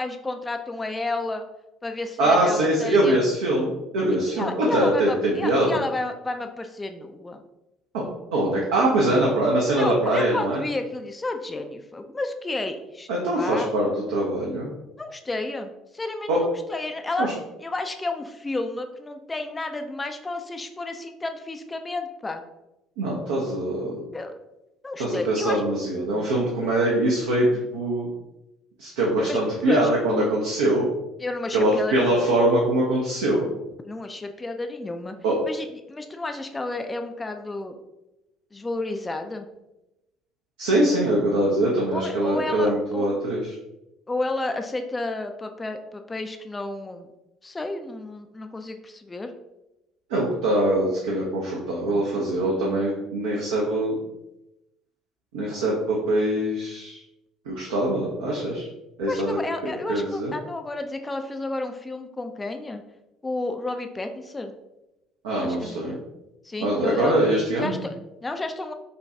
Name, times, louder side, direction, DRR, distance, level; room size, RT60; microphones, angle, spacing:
voice 1, 0.0-1.5 1.8-3.2 4.3-7.4 9.7-13.1 13.3-13.7 15.0-17.3 17.6-22.4 24.1-24.3 24.8-25.6 26.6-26.7 29.3-29.9 31.2-32.3 33.8-35.2 35.4-37.8 38.5-39.5 41.9-43.1 44.1-47.1 47.4-49.3 59.1-62.8 63.2-64.5 65.4-66.0 66.4-67.2 67.6-68.7, left 2 dB, 20° left, 6 dB, 0.4 m, -31 dB
voice 2, 2.2-5.8 7.9-8.0 8.3-10.6 13.1-14.7 16.3-16.4 17.2-17.3 23.0-24.0 25.0-28.1 28.8-30.9 31.5-33.5 35.2-35.4 40.6-43.4 50.1-53.9 55.3-57.0 57.5-58.6 59.0-59.4 59.9-60.3 65.2-66.0 66.6-67.8, right 1 dB, 70° right, -3 dB, 0.7 m, -23 dB
5.2 x 2.3 x 2.7 m, 0.94 s
figure-of-eight pair, 55°, 0 cm